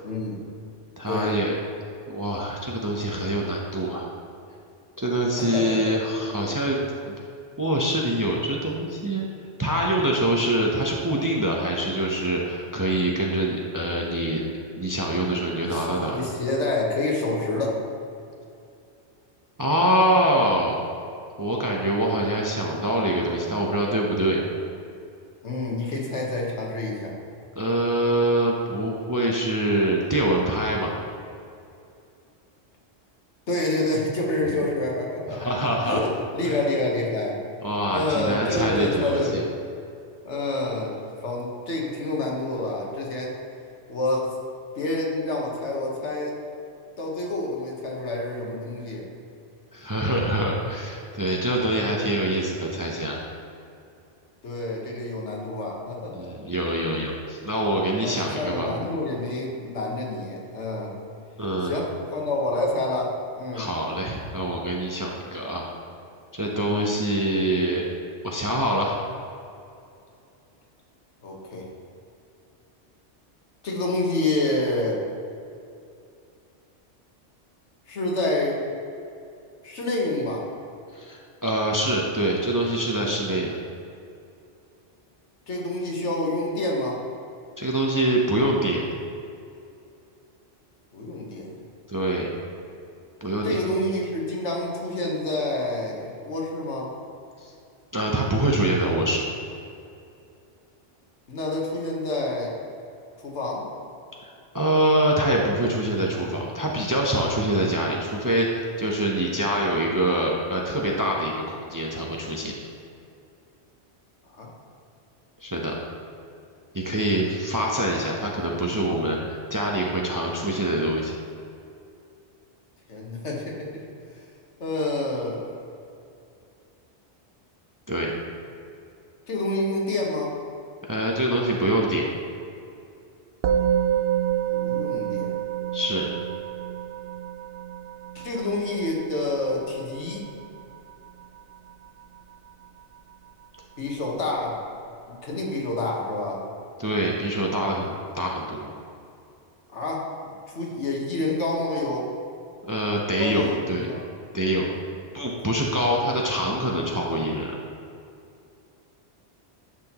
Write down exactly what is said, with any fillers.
嗯，它对。也哇，这个东西很有难度啊。这东西好像卧室里有这东西，它用的时候是它是固定的，还是就是可以跟着你呃你你想用的时候你就拿到哪儿？可以携带，可以手持的。哦，我感觉我好像想到了一个东西，但我不知道对不对。嗯，你可以猜一猜，尝试一下。呃，不会是电蚊拍吧？对对对，就是就是，哈哈哈，厉害厉害厉害。哇，挺呃，这个这难猜的个猜的，这东西。嗯，好，这个挺有难度的吧？之前我别人让我猜，我猜到最后我都没猜出来是什么东西。对，这个东西还挺有意思的，猜起来。对，这个有难度吧？嗯，有有有，那我给你想一个吧。看来难度也没难着你。嗯，行，嗯，换到我来猜了。嗯。好嘞，那我给你想一个啊。这东西我想好了。OK，这个东西是在室内用吧？呃，是，对，这东西是在室内的。这个东西需要用电吗？这个东西不用点。不用电。对，不用点。这个东西是经常出现在卧室吗？呃，它不会出现在卧室。那它出现在厨房？呃，它也不会出现在厨房，它比较少出现在家里，除非就是你家有一个呃特别大的一个空间才会出现。啊，是的，你可以发散一下，它可能不是我们家里会常出现的东西。天呐，这呃，对。这个东西用电吗？呃，这个东西不用点。不用电。是。这个东西的体积比手大，肯定比手大，是吧？对，比手大的很大很多。啊，出也一人高那么有，呃，得有，高过一对，人吗？得有，不不是高，它的长可能超过一人。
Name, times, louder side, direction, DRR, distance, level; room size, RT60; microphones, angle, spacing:
voice 1, 0.0-0.4 1.1-1.3 5.4-5.8 15.6-17.8 25.4-27.2 33.5-35.4 35.8-37.4 37.9-39.4 40.2-43.3 43.9-44.4 44.7-46.4 47.0-49.1 51.7-52.0 54.4-56.3 58.0-60.9 61.6-63.6 66.6-66.9 71.2-71.6 73.6-75.0 77.9-78.6 79.6-80.5 85.5-87.0 90.9-91.5 93.4-96.9 101.3-102.5 103.2-103.6 114.4-114.5 122.9-123.7 124.6-125.4 129.3-130.3 134.5-135.3 138.1-140.2 143.8-144.6 145.1-146.4 149.7-150.1 150.5-152.1 153.2-154.0 155.2-155.3, left 2 dB, 75° left, -1 dB, 1.5 m, -28 dB
voice 2, 1.0-1.6 2.1-4.1 5.0-6.8 7.0-7.1 7.6-9.3 9.6-14.4 14.8-16.2 19.6-20.8 21.4-24.4 27.6-31.0 35.3-36.0 36.4-36.6 37.6-39.4 49.7-53.2 56.1-58.7 61.4-61.7 63.5-65.6 66.3-67.8 68.2-69.0 80.9-83.6 87.6-88.9 91.9-92.3 93.2-93.6 97.4-97.5 97.9-99.3 104.5-111.3 111.6-112.5 115.4-115.7 116.7-121.2 127.9-128.1 130.9-132.1 135.7-136.1 146.8-148.7 152.6-153.9 154.3-154.7 155.1-157.5, right 1 dB, 20° right, -2 dB, 0.6 m, -25 dB
Musical instrument, 133.4-143.0, right 10 dB, 65° right, 0.7 m, -29 dB
10.5 x 6.0 x 3.0 m, 2.6 s
omnidirectional pair, 1.2 m